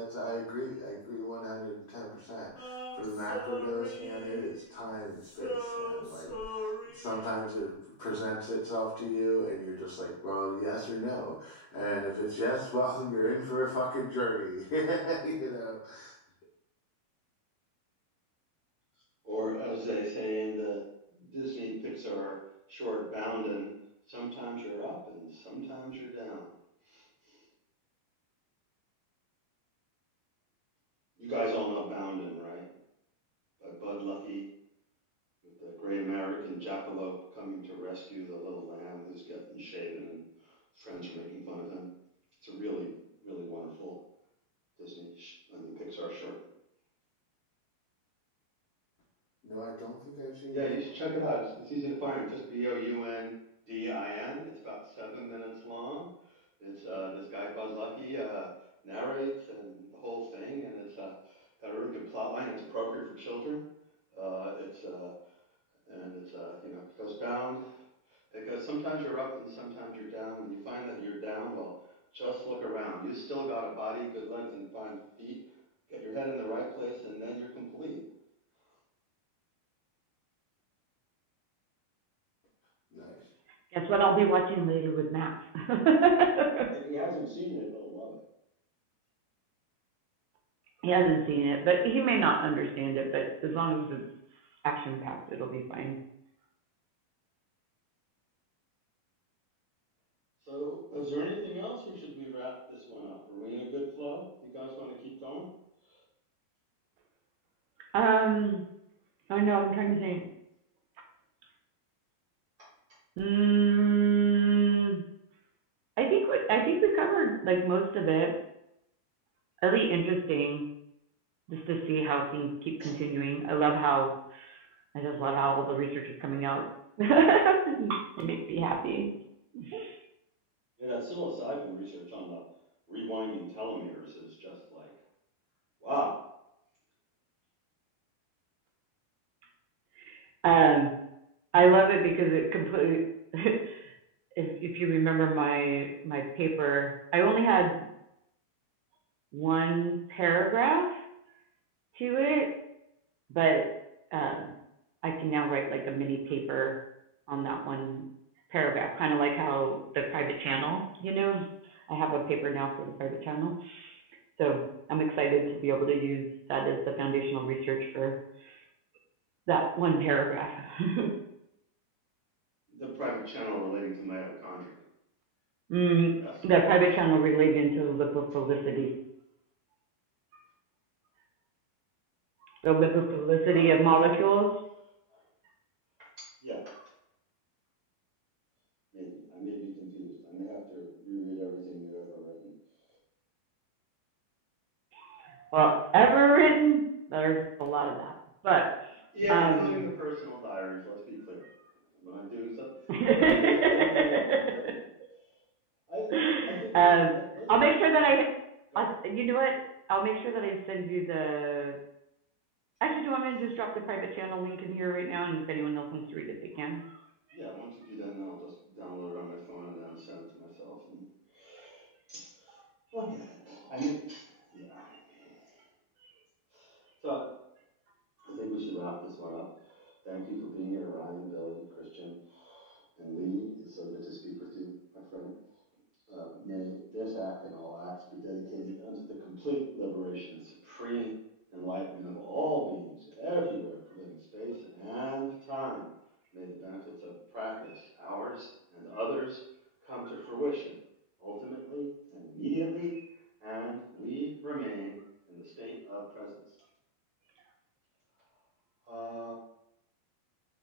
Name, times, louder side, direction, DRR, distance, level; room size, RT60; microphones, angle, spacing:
voice 1, 0.0-16.1 49.4-50.7 82.9-83.2, equal, 85° left, -7 dB, 1.3 m, -35 dB
Male singing, 2.6-5.0 5.3-7.4, right 1 dB, 60° left, 1.6 m, -40 dB
voice 2, 19.2-20.8 21.1-22.4 22.7-23.7 24.1-26.5 26.9-27.4 31.2-32.6 33.6-34.4 35.6-41.9 42.4-42.9 43.2-44.0 44.8-46.3 50.5-53.3 53.7-56.1 56.6-58.5 58.8-63.6 64.1-65.1 65.9-67.8 68.1-75.4 75.9-78.0 86.8-88.2 100.5-105.5 122.8-123.1 130.8-132.4 132.9-134.9 135.8-136.1 172.7-174.8 176.2-176.3 183.5-184.1 185.1-185.2 186.2-186.7 188.9-192.5 199.1-201.4 201.9-202.7 203.2-204.7 205.9-207.5 208.7-208.9 217.3-221.0 221.3-222.5 222.9-225.5 226.5-227.3 228.2-235.3 236.1-241.1 241.5-245.9 246.3-249.4 249.8-250.8 251.2-252.9 253.4-255.0 255.3-256.4 258.9-259.3, right 1 dB, 55° right, -7 dB, 1.3 m, -38 dB
voice 3, 83.7-86.7 90.8-94.0 94.6-96.0 107.9-108.6 109.3-110.2 113.2-115.0 116.0-118.3 119.6-120.6 121.5-124.5 125.0-126.6 127.0-129.1 129.5-129.9 140.1-140.9 141.5-143.0 143.3-143.8 144.4-147.9 149.3-151.0 152.0-152.5 153.3-153.7 154.1-154.5 155.0-156.8 157.3-158.0 158.5-161.4 161.9-164.0 164.4-164.6 164.9-168.1 169.5-171.1 175.7-176.1 176.4-178.9 182.6-184.5 195.1-196.8 197.1-198.1 198.4-198.7 199.3-199.8 202.9-204.4 204.6-204.7 206.1-207.1 207.5-208.3 208.8-209.5 209.9-211.8 212.8-216.8, right 6 dB, 80° right, 3 dB, 2.3 m, -26 dB
5.0 x 4.2 x 2.2 m, 0.77 s
omnidirectional pair, 4.3 m